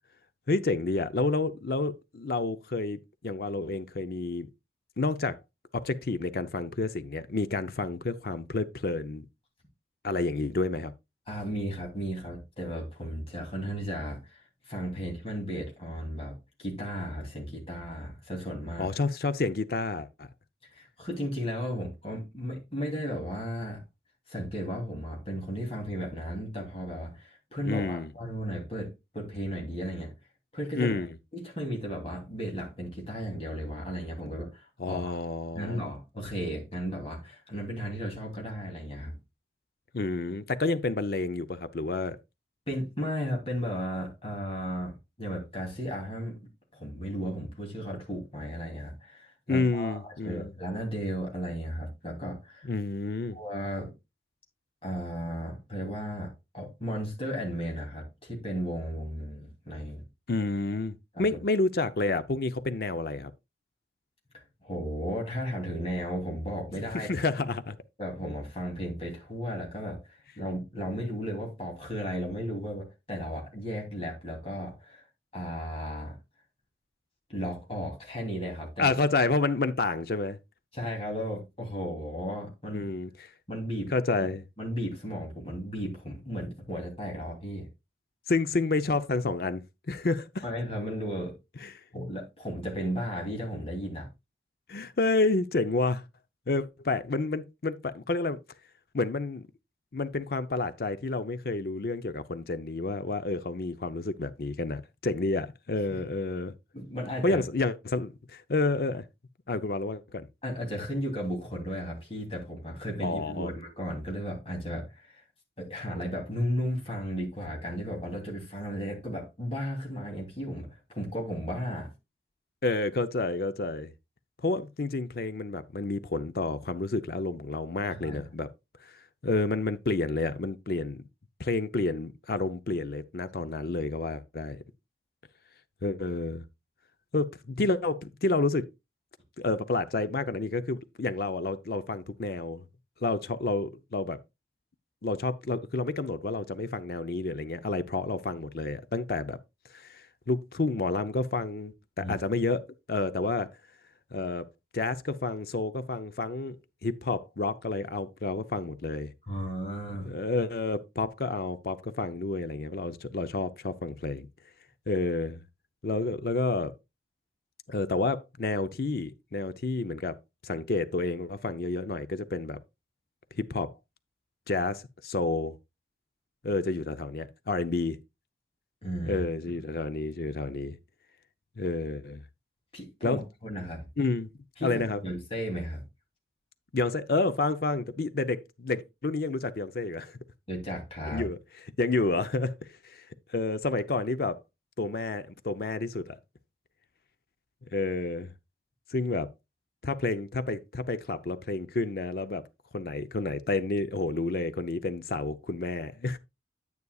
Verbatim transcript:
เฮ้ย เจ๋งดีอะ แล้ว แล้ว แล้วเราเคย อย่างวาโลเองเคยมี นอกจาก ออบเจกทิฟ ในการฟังเพื่อสิ่งเนี้ย มีการฟังเพื่อความเพลิดเพลิน อะไรอย่างงี้ด้วยไหมครับ? อ่า มีครับ มีครับ แต่แบบผมจะค่อนข้างที่จะฟังเพลงที่มัน Based on แบบกีตาร์ครับ เสียงกีตาร์เสียส่วนมาอ๋อ ก ชอบ ชอบเสียงกีตาร์ อา คือจริง ๆ แล้วอะผมก็ไม่ ไม่ได้แบบว่าสังเกตว่า ผมอะเป็นคนที่ฟังเพลงแบบนั้น แต่พอแบบว่าเพื่อนอืบอกว่า "วม าโลไหนเปิด เปิดเพลงหน่อยดี" อะไรเงี้ย เพื่อนก็จะแบบ อืม "เฮ้ย ทำไมมีแต่แบบว่าเบสหลักเป็นกีตาร์อย่างเดียวเลยวะ?" อะไรเงี้ย ผมก็แบบ อ๋"อ๋อ งั้นเหรอ? อ โอเค งั้นแบบว่าอันนั้นเป็นทางที่เราชอบก็ได้" อะไรเงี้ยครับ อืม แต่ก็ยังเป็นบรรเลงอยู่เปล่าครับ? หรือว่า เป็น ไม่ครับ เป็นแบบว่า อ่า อย่างแบบ Gazi Ahmad ผมไม่รู้ว่าผมพูดชื่อเขาถูกไหม อะไรเงี้ยครับ แลอื้วก็ม อาจจะอืม Lana Del อะไรเงี้ยครับ แล้วก็อืม พวก อ่า เขาเรียกว่า อ Monster and Men อะครับ ที่เป็นวง วงหนึ่งใน อืม ไม่ ไม่รู้จักเลยอะ พวกนี้เขาเป็นแนวอะไรครับ? โอ้โฮ ถ้าถามถึงแนวผมบอกไม่ได้ แบบผมอะฟังเพลงไปทั่ว แล้วก็แบบเรา เราไม่รู้เลยว่าพ็อปคืออะไร เราไม่รู้ว่าแบบ แต่เราอะแยกแร็ปแล้วก็ อ่า ร็อกออกแค่นี้เลยครับ แต่อา เข้าใจ เพราะมัน มันต่างใช่ไหม? ใช่ครับ แล้วแบบ โอ้โฮ มัน อืม มันบีบ เข้าใจ มันบีบสมองผม มันบีบผมเหมือนหัวจะแตกแล้วอะพี่ ซึ่ง ซึ่งไม่ชอบทั้ง สอง อัน ไม่ครับ มันดูแบบ โอ้โฮ แล้วผมจะเป็นบ้าอะพี่ ถ้าผมได้ยินอะ เฮ้ย เจ๋งว่ะ เออ แปลก มัน มัน มันแปลก เขาเรียกอะไร เหมือนมัน มันเป็นความประหลาดใจที่เราไม่เคยรู้เรื่องเกี่ยวกับคน Gen นี้ว่า ว่า เออ เขามีความรู้สึกแบบนี้กันน่ะ เจ๋งดีอะ เออ ๆ เพรามันอาจจะ ะอย่าง ส อย่าง ส เออ ๆ อา คุณวาโลว่าก่อน อาจ อาจจะขึ้นอยู่กับบุคคลด้วยอะครับพี่ แต่ผมอะเคยเป็อ๋น Introvert อ มาก่อน ก็เลยแบบอาจจะแบบ เอ่อ หาอะไรแบบนุ่ม ๆ ฟังดีกว่า การที่แบบว่าเราจะไปฟังอะไรแล้วก็แบบบ้าขึ้นมา อย่างเงี้ย พี่ผม ผมกลัวผมบ้า เออ เข้าใจ ๆ เพราะว่าจริง ๆ เพลงมันแบบ มันมีผลต่อความรู้สึกและอารมณ์ของเรามากใชเล่ยนะ ครับ แบบ เออ มัน มันเปลี่ยนเลยอะ มันเปลี่ยน เพลงเปลี่ยน อารมณ์เปลี่ยนเลย ณ ตอนนั้นเลยก็ว่าได้ เออ เออ ที่เรา ที่เรารู้สึก เอ่อ ประหลาดใจมากกว่านั้นอีก ก็คืออย่างเราอะ เรา เราฟังทุกแนว เราชอ เรา เราแบบ เราชอบ เรา คือเราไม่กำหนดว่าเราจะไม่ฟังแนวนี้ หรืออะไรเงี้ย อะไรเพราะเราฟังหมดเลยอะ ตั้งแต่แบบลูกทุ่ง หมอลำก็ฟัง แต่อาจอืม จะไม่เยอะ เออ แต่ว่า เอ่อ แจ๊สก็ฟัง โซลก็ฟัง ฟังก์ ฮิปฮอป ร็อก อะไร เอา เราก็ฟังหมดเลย อ๋อ เออ พอปก็เอา พอปก็ฟังด้วย อะไรเงี้ย เพราะเรา ช เราชอบ ชอบฟังเพลง เออ แล้วก็ แล้วก็ เออ แต่ว่าแนวที่ แนวที่เหมือนกับสังเกตตัวเองว่าฟังเยอะ ๆ หน่อย ก็จะเป็นแบบฮิปฮอป แจ๊ส โซล เออ จะอยู่แถว ๆ เนี้ย อาร์ แอนด์ บี อืเออ ม จะอยู่แถว ๆ นี้ จะอยู่แถวนี้ เออ พี่ ผแล้ว มขอโทษนะครับ อืม พีอะ่ไรนะครับ? ฟัง Beyonce ไหมครับ? Beyonce เออ ฟัง ๆ แต่พี่ แต่เด็ก เด็กรุ่นนี้ยังรู้จัก Beyonce อยู่เหรอ? รู้จักครยัังอยู่ บ ยังอยู่เหรอ? เออ สมัยก่อนนี่แบบตัวแม่ ตัวแม่ที่สุดอะ เออ ซึ่งแบบถ้าเพลง ถ้าไป ถ้าไปคลับแล้วเพลงขึ้นนะ แล้วแบบคนไหน คนไหนเต้นนี่ โอ้โฮ รู้เลยคนนี้เป็นสาวกคุณแม่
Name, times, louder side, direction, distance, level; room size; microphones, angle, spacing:
voice 1, 0.5-4.5 5.0-5.4 5.7-9.3 10.0-10.9 18.8-20.3 27.6-28.1 30.8-31.1 34.8-35.9 39.9-42.2 49.5-50.5 52.7-53.4 60.3-63.3 66.9-67.8 78.8-80.4 82.7-83.1 83.9-84.4 88.3-90.4 91.6-92.1 94.7-96.0 96.5-98.4 98.9-99.5 99.9-106.5 107.2-109.0 109.5-110.3 113.0-113.5 122.6-123.9 124.4-128.5 129.2-131.0 131.4-134.6 135.8-136.4 137.1-138.7 139.4-142.6 143.0-144.2 145.0-149.4 149.7-152.6 152.9-153.5 154.1-154.5 154.7-159.1 160.0-164.3 164.9-165.4 165.8-166.7 167.7-170.2 170.4-172.6 173.3-173.7 174.5-175.6 176.4-178.0 179.0-180.8 181.6-182.2 183.0-183.2 184.0-184.3 184.6-185.0 186.7-190.2 191.1-191.4 191.8-192.5 192.8-193.0 193.3-194.4 194.8-196.2 197.7-198.3 198.9-199.3 199.8-202.4 202.7-206.2, left 3 dB, 55° left, 0.6 m, -30 dB
voice 2, 11.3-18.9 20.7-23.8 24.3-30.1 30.5-31.0 31.3-35.2 35.5-39.1 42.7-46.4 46.7-52.7 53.3-53.9 54.8-60.0 61.1-61.2 64.3-67.2 68.0-75.0 75.3-76.2 77.3-79.0 80.7-82.9 83.5-83.9 84.2-84.3 84.6-87.7 90.4-91.3 91.9-94.1 106.7-107.4 110.4-115.2 115.6-121.9 127.9-128.2 152.0-152.2 159.3-160.1 178.8-179.2 182.7-183.8 184.6-185.8 190.5-191.2, equal, 35° left, 3.0 m, -35 dB
9.6 x 9.4 x 2.4 m
head